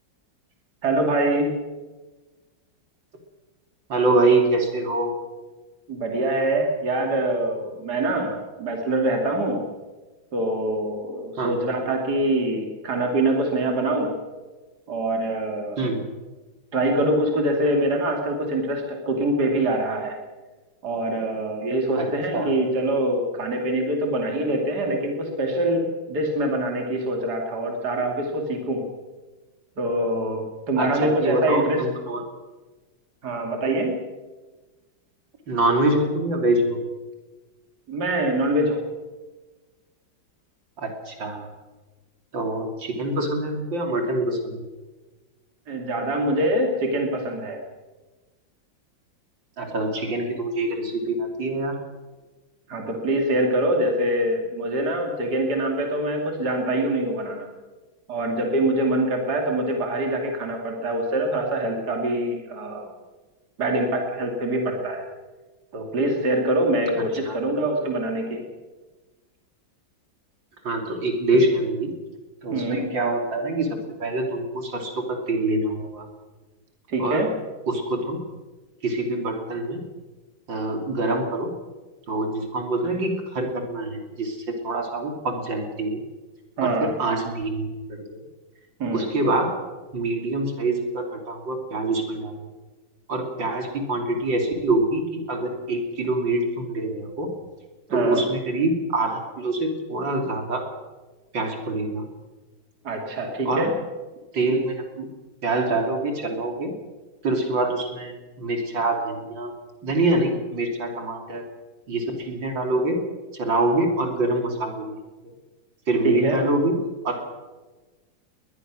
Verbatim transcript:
Hello भाई। Hello भाई, कैसे हो? बढ़िया है यार। अ, मैं ना बैचलर रहता हूँ, तो हाँ। सोच रहा था कि खाना पीना कुछ नया बनाऊं और हम्म। ट्राई करूँ कुछ कुछ। जैसे मेरा ना आजकल कुछ इंटरेस्ट कुकिंग पे भी आ रहा है, और अ, यही सोचते हैं अच्छा। कि चलो खाने पीने के लिए तो बना ही लेते हैं, लेकिन कुछ स्पेशल डिश मैं बनाने की सोच रहा था और चाह रहा हूँ कि इसको सीखूं। तो तुम्हारा भी अच्छा, कुछ ये ऐसा बताओ, इंटरेस्ट? तुम नॉन हाँ, बताइए। नॉन वेज हो तुम या वेज हो? मैं नॉनवेज हूँ। अच्छा, तो चिकन पसंद है तुमको या मटन पसंद है? ज़्यादा मुझे चिकन पसंद है। अच्छा, तो चिकन की तो मुझे एक रेसिपी आती है यार। हाँ, तो प्लीज शेयर करो। जैसे मुझे ना चिकन के नाम पे तो मैं कुछ जानता ही नहीं हूँ बनाना, और जब भी मुझे मन करता है तो मुझे बाहर ही जाके खाना पड़ता है। उससे ना थोड़ा सा हेल्थ का भी बैड इम्पैक्ट हेल्थ पे भी पड़ता है। तो प्लीज शेयर करो, मैं कोशिश अच्छा। करूंगा उसके बनाने की। हाँ, तो एक डिश है मेरी। तो उसमें हम्म। क्या होता है ना कि सबसे पहले तुमको सरसों का तेल लेना होगा। ठीक है। और उसको तुम किसी भी बर्तन में अ, गरम करो। तो जिसको हम बोलते हैं ना कि खर करना है, जिससे थोड़ा सा वो पक जाए तेल। और फिर हाँ। आंच धीमी कर दो। हम्म। उसके बाद मीडियम साइज का कटा हुआ प्याज उसमें डालो। और प्याज की क्वांटिटी ऐसी होगी कि अगर एक किलो मीट तुम ले रहे हो तो हाँ। उसमें करीब आधा किलो से थोड़ा ज्यादा प्याज पड़ेगा। अच्छा, ठीक है। और तेल में जब तुम प्याज डालोगे चलाओगे, फिर उसके बाद उसमें मिर्चा धनिया, धनिया नहीं, मिर्चा टमाटर, ये सब चीजें डालोगे, चलाओगे और गरम मसाले डालोगे। फिर ठीक मीट है। डालोगे और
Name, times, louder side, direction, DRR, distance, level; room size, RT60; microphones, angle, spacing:
voice 1, 0.8-1.5 5.9-9.6 10.3-14.1 14.9-15.9 16.7-20.2 20.8-28.8 29.8-31.8 33.2-34.0 37.9-38.8 45.7-47.6 52.7-57.5 58.1-62.9 63.6-65.0 65.7-68.4 72.5-72.9 76.9-77.3 86.6-87.0 88.8-89.2 97.9-98.3 102.8-103.7 116.0-116.4, right 1 dB, 55° right, 2 dB, 3.2 m, -24 dB
voice 2, 3.9-5.1 11.4-11.6 15.8-16.1 22.0-22.1 22.3-22.5 30.8-32.2 35.5-36.8 40.8-41.5 42.3-44.6 49.6-51.8 67.0-67.4 70.6-71.9 72.4-76.1 77.0-77.3 77.7-78.2 78.8-79.8 80.5-81.5 82.1-86.0 86.6-88.2 88.9-89.5 89.9-92.5 93.1-97.3 97.9-100.6 101.3-102.1 103.5-103.7 104.3-105.1 105.4-106.7 107.2-109.5 109.8-111.4 111.9-113.0 113.4-115.0 115.9-116.8 117.0-117.2, right 2 dB, 70° right, 3 dB, 3.6 m, -25 dB
21.5 x 20.5 x 6.3 m, 1.2 s
omnidirectional pair, 2.1 m